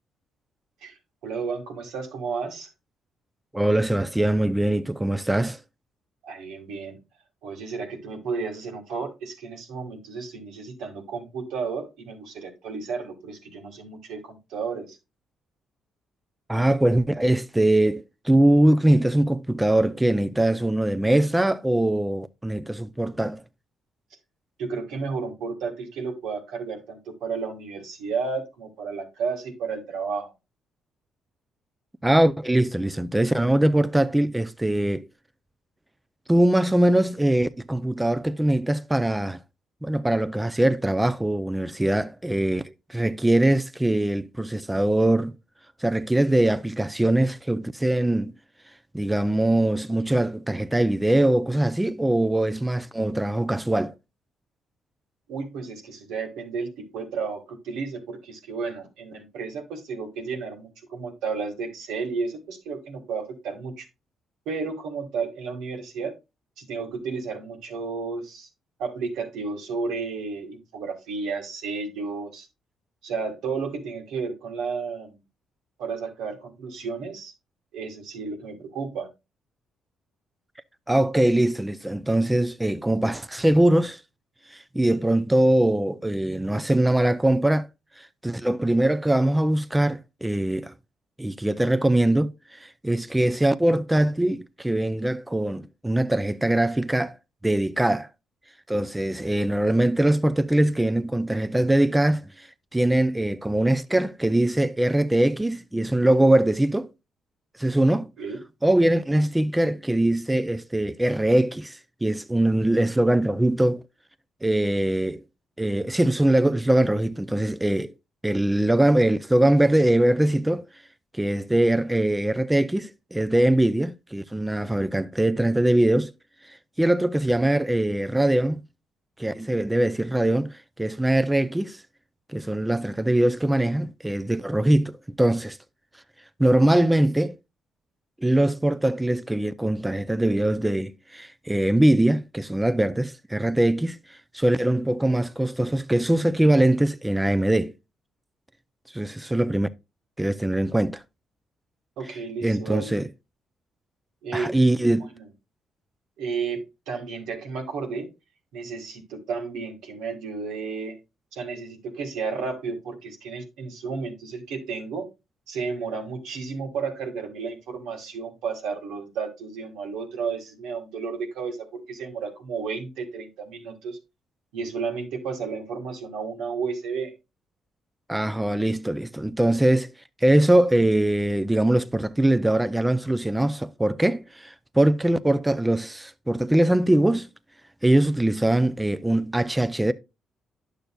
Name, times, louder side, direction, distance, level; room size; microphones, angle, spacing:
voice 1, 1.2-2.7 6.2-7.0 7.4-15.0 24.6-30.3 55.3-63.9 64.4-66.1 66.6-68.5 68.8-72.5 73.0-75.2 75.8-77.3 77.7-79.1 108.2-108.4 152.0-153.0 154.2-154.9 155.1-155.3 156.2-158.1 158.5-160.9 161.3-165.0 165.5-174.0 174.5-177.1, right 5 dB, 85° right, 1.7 m, -32 dB
voice 2, 3.5-5.6 16.5-23.4 32.0-35.1 36.3-39.4 39.8-45.3 45.8-48.3 48.9-53.9 80.9-84.0 84.5-87.7 88.0-90.7 91.2-97.2 97.4-98.1 98.7-106.9 107.6-108.1 108.6-113.8 114.4-115.2 115.6-117.9 118.2-120.6 121.1-126.1 126.5-128.6 129.2-131.8 132.3-135.6 136.4-137.4 138.2-147.7 148.9-149.7 150.2-151.0 152.4-153.1 154.3-155.1 178.1-179.9 180.2-187.3 187.8-189.9, right 1 dB, 10° right, 0.4 m, -22 dB
10.0 x 6.6 x 2.2 m
cardioid pair, 90°, 0 cm